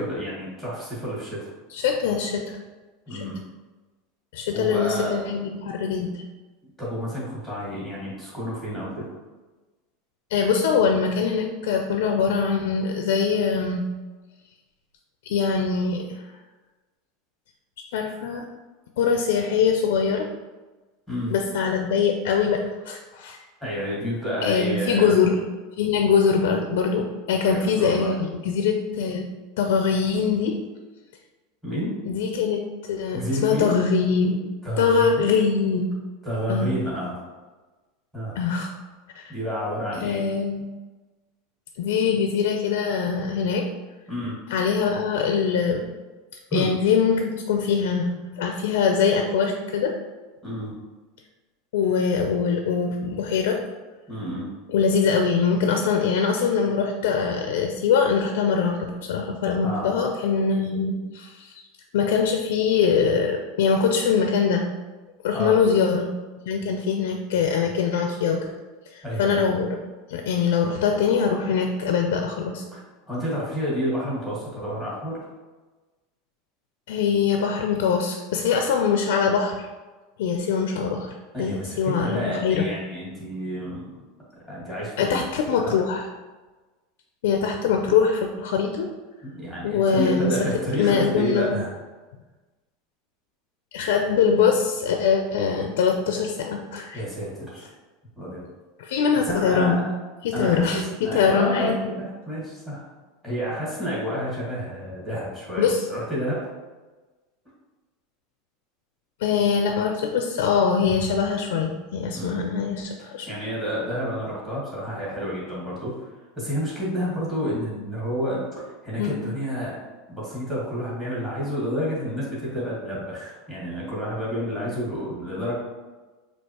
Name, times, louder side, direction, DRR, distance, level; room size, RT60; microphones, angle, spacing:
voice 1, 0.0-1.5 3.1-3.4 4.5-5.2 6.8-9.1 21.1-21.3 23.6-25.2 27.4-28.1 31.6-31.9 33.1-33.7 34.6-35.3 36.2-37.2 38.1-38.4 39.3-40.2 44.1-44.4 46.5-46.7 50.4-50.7 54.1-54.5 59.6-59.9 65.3-65.6 69.0-69.5 72.7-72.8 73.0-75.3 81.3-84.0 84.5-85.2 85.6-85.8 89.2-91.7 96.9-97.6 98.2-98.4 98.9-99.8 100.3-102.8 103.2-106.4 112.1-112.4 113.0-116.0 116.4-119.8 120.1-125.5, equal, 10° right, -7 dB, 1.5 m, -30 dB
voice 2, 1.7-2.6 3.1-3.3 4.3-6.2 10.3-13.9 15.3-16.2 17.9-18.5 19.0-20.3 21.3-23.4 24.4-25.4 25.8-29.2 29.6-30.6 32.1-32.6 32.9-34.4 34.8-35.9 36.5-36.7 38.4-38.7 39.1-39.3 40.0-40.7 41.8-43.6 44.5-45.9 46.5-49.9 51.7-53.6 54.7-61.6 61.9-64.7 65.2-66.1 66.5-68.5 68.9-69.8 70.1-72.6 76.9-79.7 80.2-82.7 85.0-86.1 87.2-88.9 89.6-90.3 90.8-91.5 93.7-97.0 98.8-99.8 100.2-100.8 101.1-101.7 105.6-105.8 109.2-113.3 119.0-119.1, left 6 dB, 80° left, 3 dB, 0.4 m, -23 dB
6.3 x 2.8 x 2.9 m, 1.2 s
supercardioid pair, 175°, 0 cm